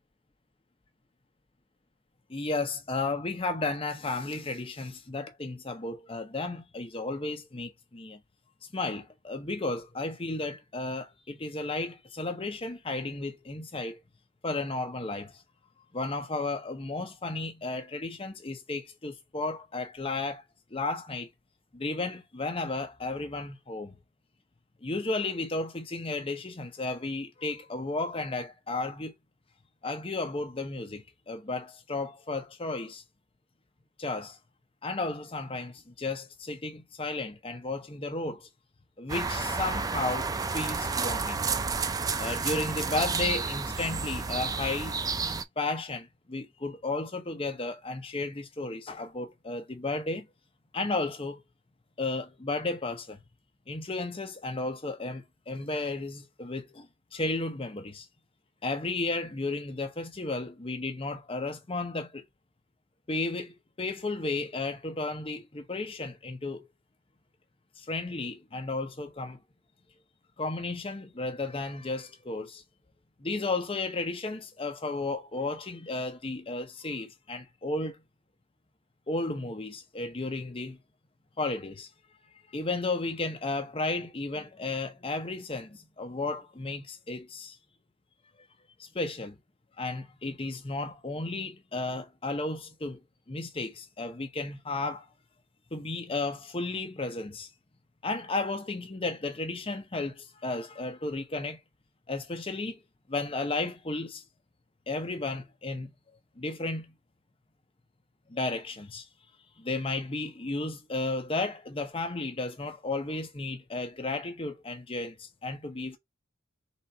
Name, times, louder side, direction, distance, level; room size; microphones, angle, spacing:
voice 1, 2.3-8.2 8.7-14.0 14.4-15.4 15.9-20.4 20.7-21.3 21.7-24.0 24.8-29.1 29.8-33.0 34.0-34.4 34.8-38.5 39.0-41.4 42.2-45.0 45.6-50.3 50.7-51.4 52.0-53.2 53.7-58.1 58.6-62.2 63.1-66.7 67.8-69.4 70.4-72.6 73.2-78.0 79.1-80.8 81.4-81.9 82.5-87.6 88.8-89.4 89.8-93.0 93.3-95.1 95.7-97.5 98.0-101.6 102.1-102.8 103.1-104.2 104.9-105.9 106.4-106.9 108.3-109.1 109.6-116.0, left 2 dB, 30° left, 0.8 m, -33 dB
sound 1, 39.1-45.4, right 4 dB, 20° right, 0.3 m, -31 dB
4.0 x 2.6 x 4.2 m
head